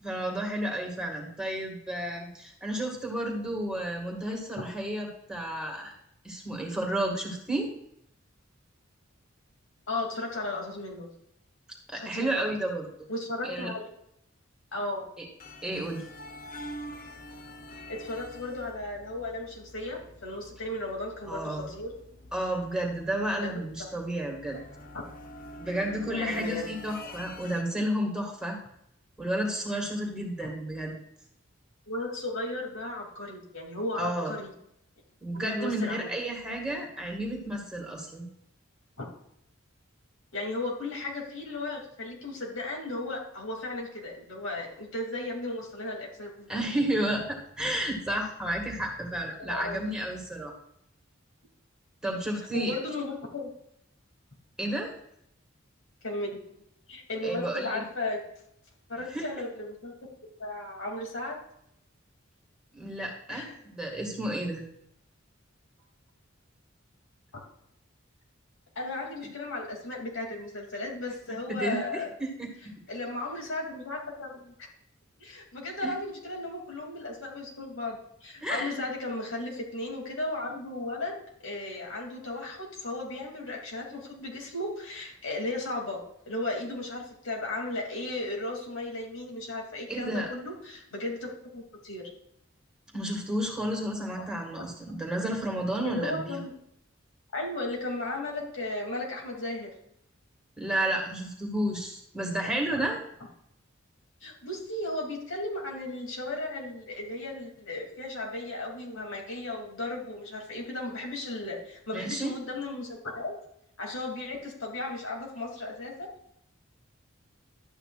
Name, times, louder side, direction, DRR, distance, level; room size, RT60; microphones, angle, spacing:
voice 1, 0.0-5.9 6.2-7.7 11.9-12.8 13.4-13.7 15.6-16.1 21.3-21.7 22.3-24.6 25.6-28.6 29.2-31.0 34.0-34.3 35.2-38.2 46.5-50.5 52.0-52.7 54.6-54.9 57.2-57.8 59.1-59.3 62.7-64.6 71.3-72.7 75.8-75.9 78.4-78.9 89.9-90.3 92.9-96.4 100.6-103.0 111.9-112.3, right 1 dB, 5° right, 0 dB, 2.0 m, -31 dB
voice 2, 9.9-11.1 11.9-12.5 13.1-13.9 14.7-15.0 17.9-21.9 23.4-23.5 23.8-23.9 24.9-25.0 26.0-26.7 31.9-34.5 35.3-36.1 39.0-39.1 40.3-46.6 49.4-49.9 52.5-53.5 56.0-56.6 56.9-58.2 58.9-59.9 60.4-61.4 63.3-63.6 68.7-72.1 72.9-74.5 75.2-92.1 95.8-96.5 97.3-99.7 102.7-102.9 104.2-113.4 113.8-116.1, left 2 dB, 85° left, 0 dB, 2.8 m, -35 dB
sound 1, 15.4-27.6, left 1 dB, 45° left, 0.9 m, -46 dB
12.0 x 8.8 x 2.5 m, 0.74 s
head